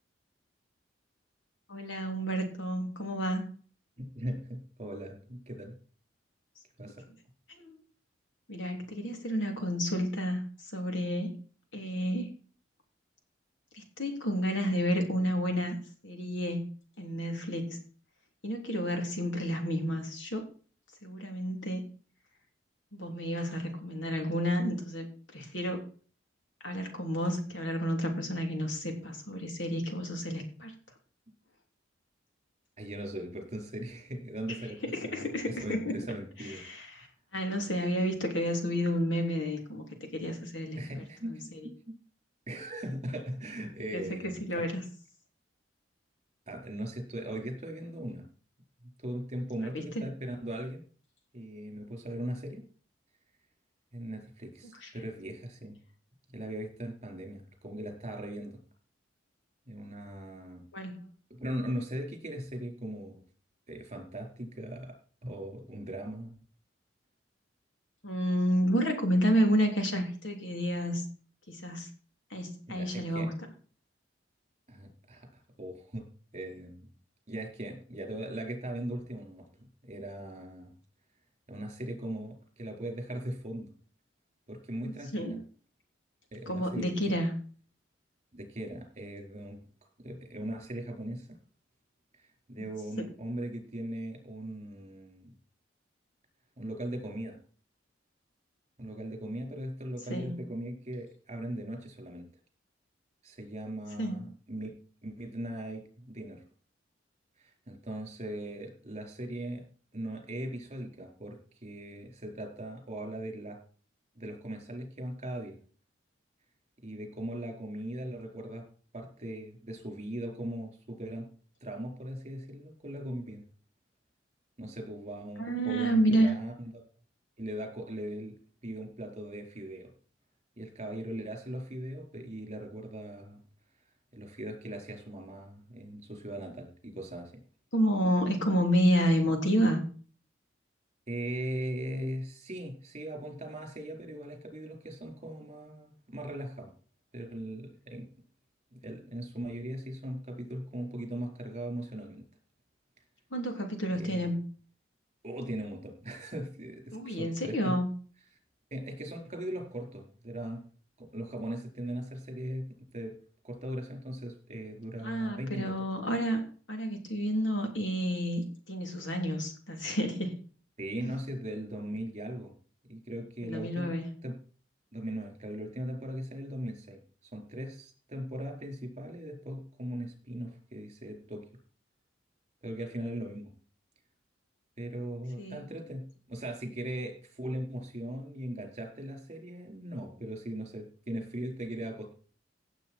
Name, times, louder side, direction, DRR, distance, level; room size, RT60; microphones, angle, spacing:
voice 1, 1.7-3.5 7.6-7.8 8.5-10.4 10.7-11.4 11.7-12.3 13.7-15.8 16.0-16.7 17.0-17.8 18.4-20.4 21.0-21.9 22.9-25.1 25.3-25.8 26.6-30.7 34.8-36.0 36.4-37.1 37.3-39.8 40.1-41.7 43.9-44.8 49.7-50.0 54.8-54.9 60.7-61.0 68.0-71.1 71.5-71.9 72.3-73.3 84.8-85.4 86.5-87.3 92.6-92.7 100.1-100.4 104.0-104.3 125.4-126.3 137.7-139.8 153.3-154.4 156.9-157.9 165.0-166.4 166.7-170.3 171.0-171.1 173.4-174.1 185.4-185.7, equal, 75° left, 3 dB, 3.3 m, -30 dB
voice 2, 4.0-5.8 6.8-7.0 32.8-35.2 35.5-36.6 37.0-37.1 40.8-42.0 42.5-44.6 46.5-48.3 49.0-50.8 51.3-52.6 53.9-55.8 56.3-58.6 59.7-60.6 61.3-63.2 63.7-65.0 65.2-66.3 72.7-73.3 74.7-75.3 75.6-76.0 76.3-76.9 77.3-80.7 81.5-83.7 84.5-85.4 86.3-87.2 88.3-89.6 90.0-91.4 92.2-95.3 96.6-97.4 98.8-102.3 103.2-104.7 105.0-106.4 107.4-109.6 109.9-113.6 114.2-115.6 116.8-118.6 118.9-121.3 121.6-123.4 124.6-126.8 127.4-128.3 128.6-129.9 130.6-133.4 134.1-137.4 141.1-146.7 147.1-148.1 148.7-152.2 153.9-154.3 155.2-157.8 158.7-160.6 161.0-163.1 163.4-165.9 170.8-172.5 172.9-173.9 174.2-174.3 174.9-177.0 177.3-181.4 182.6-183.5 184.8-192.1, right 1 dB, 35° right, 3 dB, 4.4 m, -39 dB
16.5 x 8.0 x 4.5 m, 0.41 s
head